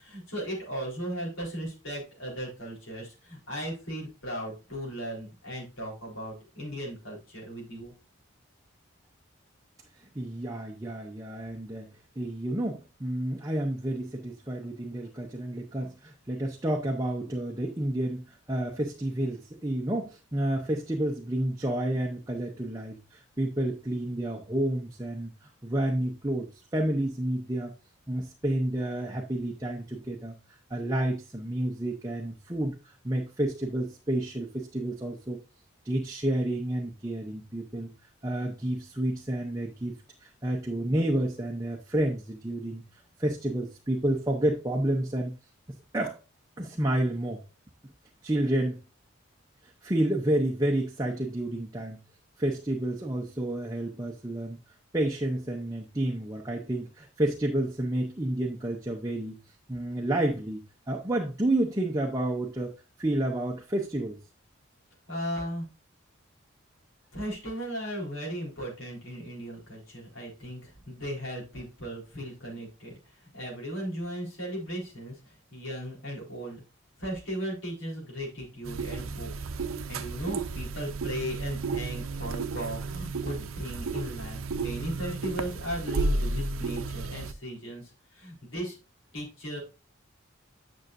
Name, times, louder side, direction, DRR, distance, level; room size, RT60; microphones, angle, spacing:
voice 1, 0.0-7.9 65.1-65.7 67.1-73.0 73.3-76.6 77.0-79.3 79.9-87.8 88.1-88.7 89.1-89.6, equal, 75° left, -3 dB, 4.2 m, -36 dB
voice 2, 10.1-11.9 12.2-27.7 28.1-35.4 35.8-37.9 38.2-42.8 43.2-45.4 45.9-46.2 46.6-47.4 48.2-48.8 49.6-52.0 52.4-54.6 54.9-59.4 59.7-62.7 63.0-64.2, right 1 dB, 15° right, 0 dB, 0.7 m, -30 dB
sound 1, 78.6-87.3, right 3 dB, 85° right, 0.6 m, -33 dB
9.4 x 6.3 x 2.6 m, 0.31 s
head